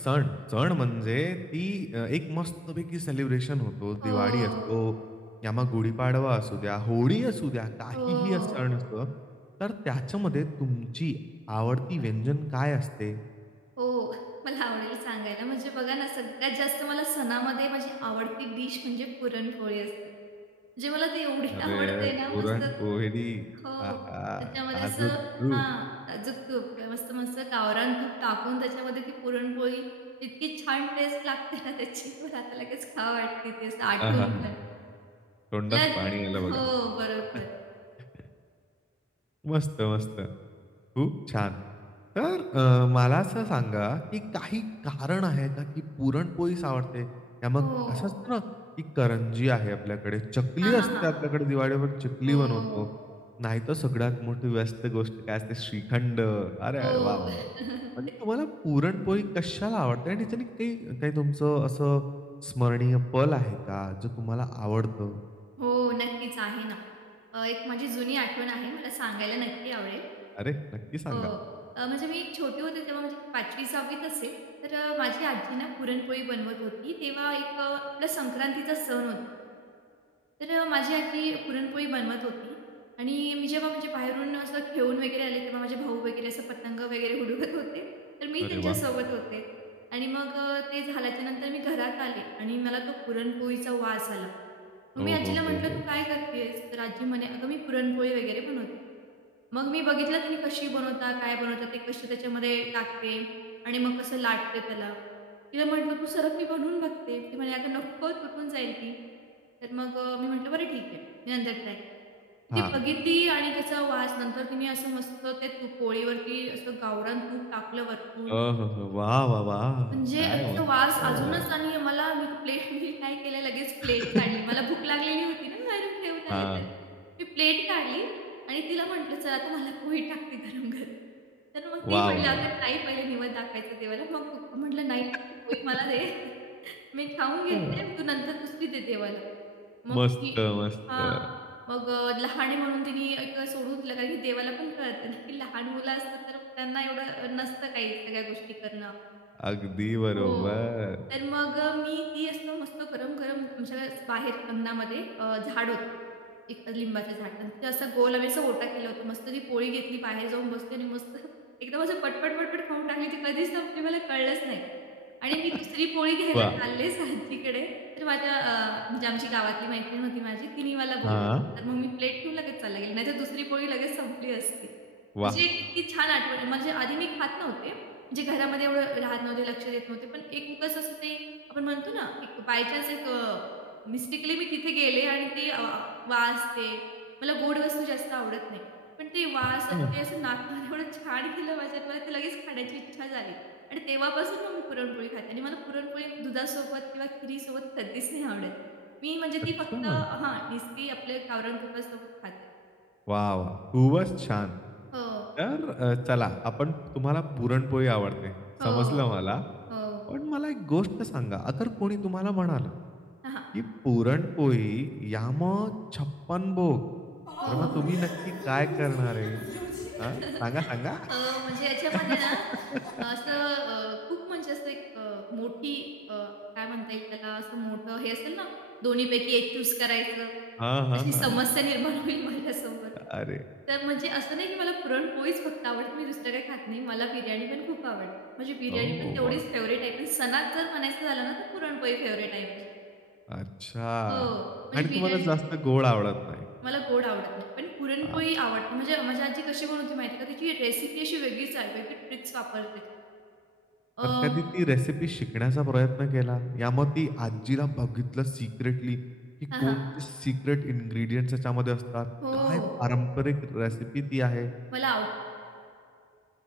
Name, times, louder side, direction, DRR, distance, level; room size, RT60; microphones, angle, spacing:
voice 1, 0.0-4.9 5.4-9.1 9.6-11.2 11.5-13.2 21.5-23.5 23.8-25.1 25.4-25.7 34.0-34.4 35.5-36.6 39.4-40.3 41.0-41.6 42.2-47.1 47.4-48.4 48.8-52.9 53.4-57.4 58.0-62.0 62.4-65.2 70.4-71.3 88.4-88.8 95.0-95.8 112.5-112.7 118.3-120.6 121.0-121.4 123.8-124.1 126.3-126.6 131.8-132.4 137.5-137.8 139.9-141.2 149.4-151.0 166.3-166.5 171.0-171.4 175.1-175.4 189.7-189.9 199.7-200.1 203.1-204.5 205.4-208.3 208.6-209.4 210.1-212.7 213.5-216.8 217.5-219.4 220.0-221.1 222.1-222.2 222.7-222.8 223.3-223.4 230.6-231.4 233.1-233.4 238.7-239.4 243.3-244.3 244.7-246.4 248.1-248.2 254.0-259.0 259.6-262.1 262.3-264.5, equal, 5° left, 10 dB, 0.5 m, -28 dB
voice 2, 4.0-4.7 7.9-8.6 13.8-14.2 14.4-19.9 20.8-22.7 23.6-24.0 24.4-25.2 25.5-29.8 30.2-34.5 35.7-35.9 36.3-37.5 47.6-48.0 50.6-51.0 52.3-52.8 56.8-57.9 65.6-66.8 67.3-70.0 71.1-71.4 71.8-74.3 74.6-79.2 80.4-82.6 83.0-87.8 88.2-89.4 89.9-94.3 95.0-98.7 99.5-103.3 103.6-105.0 105.5-109.0 109.6-110.8 111.3-111.8 112.5-118.4 119.9-126.7 127.4-128.1 128.5-131.0 131.5-134.3 134.5-135.1 135.5-136.1 136.6-139.2 139.8-140.3 140.9-141.2 141.7-148.9 150.1-150.5 151.1-155.8 156.7-161.3 161.6-164.6 165.2-167.7 168.0-174.5 175.2-175.5 175.8-177.7 178.1-181.2 181.5-183.4 183.9-186.8 187.2-188.6 189.0-193.3 193.7-198.5 199.0-202.3 204.9-205.3 208.6-209.0 209.7-210.0 213.2-213.5 217.4-217.9 220.2-220.7 221.1-222.4 223.0-228.5 228.8-230.3 230.9-232.9 233.7-238.1 238.4-242.6 244.1-244.4 244.7-245.2 246.6-252.7 254.0-254.3 259.5-259.8 262.2-262.7 264.7-265.1, right 4 dB, 75° right, 4 dB, 0.8 m, -30 dB
sound 1, 217.3-222.9, left 1 dB, 20° left, 1.7 m, -37 dB
15.0 x 5.5 x 9.4 m, 2.3 s
head